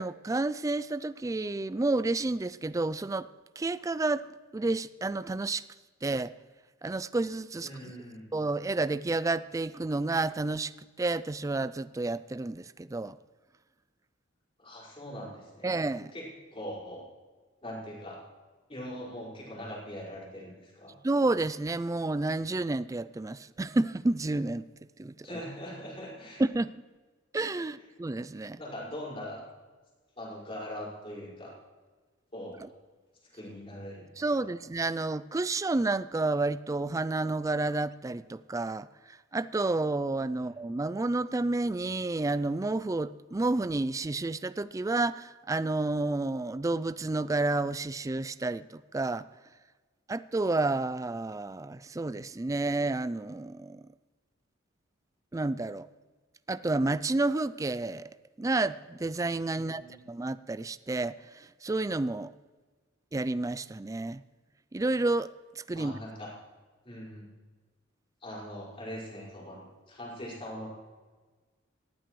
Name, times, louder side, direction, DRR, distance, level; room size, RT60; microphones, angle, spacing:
voice 1, 0.0-3.3 3.6-4.3 4.5-5.6 6.0-6.3 6.8-7.9 8.3-10.7 11.0-13.2 15.6-16.1 21.0-24.7 25.0-25.4 26.4-26.8 27.3-28.6 32.6-32.7 34.2-49.3 50.1-53.9 55.3-55.9 56.5-58.1 58.4-59.8 60.1-62.3 63.1-64.2 64.7-65.9, right 2 dB, 15° right, 16 dB, 0.3 m, -30 dB
voice 2, 7.6-8.3 14.6-15.7 16.1-17.0 17.6-18.2 18.7-21.0 25.2-26.4 28.5-29.4 30.2-31.5 32.3-32.6 33.3-34.1 59.5-60.0 65.7-66.3 66.9-67.3 68.2-70.7, equal, 30° left, -5 dB, 5.3 m, -41 dB
19.0 x 15.0 x 3.2 m, 1.4 s
head